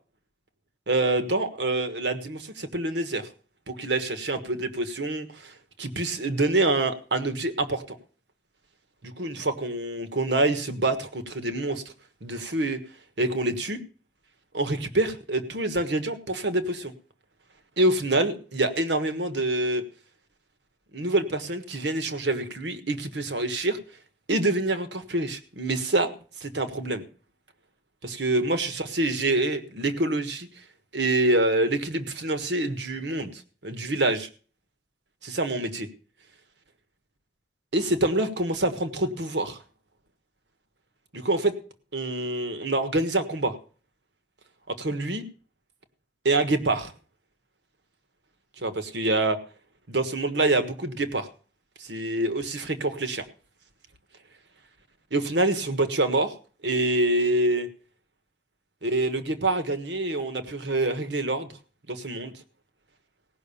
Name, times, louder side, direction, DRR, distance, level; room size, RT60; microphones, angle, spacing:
voice 1, 0.9-3.3 3.7-8.0 9.0-11.8 12.2-12.8 13.2-13.8 14.5-16.9 17.8-19.8 20.9-23.8 24.3-26.1 26.4-27.0 28.0-30.5 30.9-34.3 35.2-35.9 37.7-39.6 41.1-41.6 41.9-43.6 44.7-45.2 46.2-46.9 48.6-49.4 49.9-51.3 51.8-53.2 55.1-56.3 56.6-57.7 58.8-61.5 61.9-62.3, right 2 dB, 75° right, 9 dB, 1.5 m, -26 dB
17.5 x 6.1 x 7.0 m, 0.39 s
head